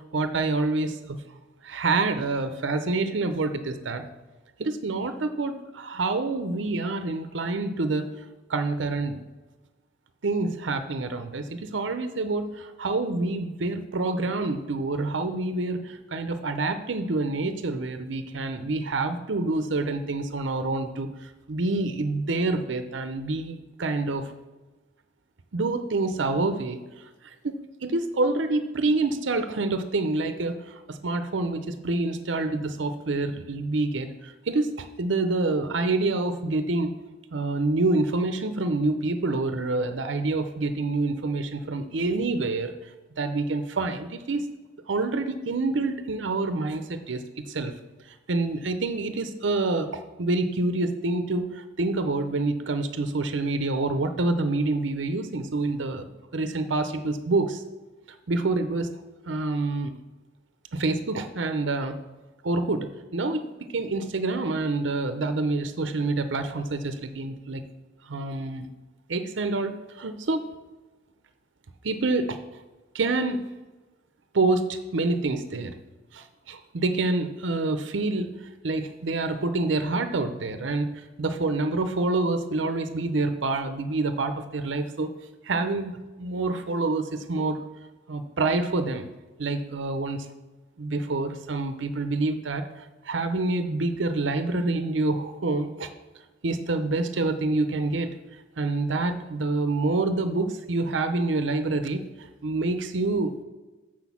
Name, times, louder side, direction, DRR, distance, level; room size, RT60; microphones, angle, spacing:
voice 1, 0.1-1.2 1.6-4.0 4.6-8.1 8.5-9.2 10.2-24.3 25.5-27.1 27.4-37.0 37.3-42.7 43.2-44.5 44.9-47.7 48.3-57.6 58.3-58.9 59.3-59.9 60.7-62.0 62.4-67.6 68.1-68.7 69.1-70.5 71.8-72.4 72.9-73.4 74.3-75.8 76.1-78.3 78.6-85.1 85.4-87.6 88.1-89.1 89.4-90.3 90.8-95.9 96.4-98.1 98.6-102.0 102.4-103.3, right 3 dB, 80° right, 9 dB, 0.7 m, -27 dB
6.2 x 6.2 x 7.2 m, 1.2 s
head